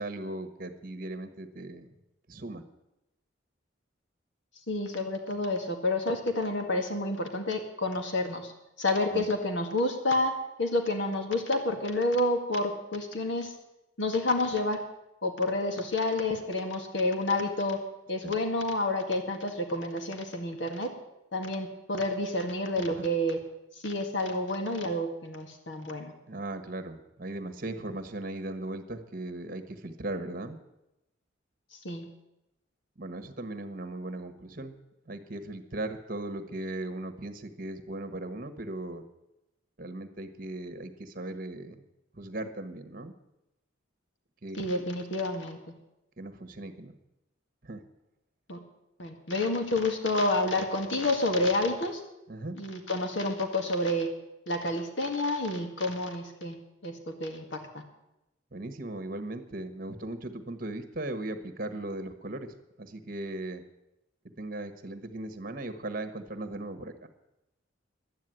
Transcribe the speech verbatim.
algo que a ti diariamente te, te suma. Sí, sobre todo eso, pero ¿sabes qué? También me parece muy importante conocernos, saber qué es lo que nos gusta, qué es lo que no nos gusta, porque luego por cuestiones nos dejamos llevar o por redes sociales, creemos que un hábito es bueno, ahora que hay tantas recomendaciones en internet, también poder discernir de lo que sí es algo bueno y algo que no es tan bueno. Ah, claro, hay demasiada información ahí dando vueltas que hay que filtrar, ¿verdad? Sí, Bueno, eso también es una muy buena conclusión. Hay que filtrar todo lo que uno piense que es bueno para uno, pero realmente hay que, hay que saber eh, juzgar también, ¿no? sí, Que, definitivamente. que no funciona y que no. Bu- Bueno, me dio mucho gusto hablar contigo sobre hábitos Ajá. y conocer un poco sobre la calistenia y cómo es que esto te impacta. Buenísimo, igualmente. Me gustó mucho tu punto de vista y voy a aplicar lo de los colores. Así que que tengas excelente fin de semana y ojalá encontrarnos de nuevo por acá.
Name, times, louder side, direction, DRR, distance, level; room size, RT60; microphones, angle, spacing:
voice 1, 0.0-1.9 2.3-2.6 9.1-9.2 18.2-18.3 23.0-23.1 26.3-30.6 33.0-34.7 35.1-39.0 39.8-41.8 42.1-43.1 44.4-44.8 46.2-47.0 47.6-47.8 52.3-52.6 58.5-63.6 64.4-66.9, right 2 dB, 45° right, 9 dB, 1.3 m, -38 dB
voice 2, 4.7-8.5 8.8-10.3 10.6-13.5 14.0-14.8 15.2-17.8 18.1-20.9 21.3-23.4 23.8-26.1 31.8-32.1 44.6-45.6 48.5-48.6 49.0-52.0 52.6-54.1 54.5-56.6 56.8-57.8, left 2 dB, 65° left, 4 dB, 2.0 m, -29 dB
12.0 x 9.4 x 9.2 m, 0.91 s
head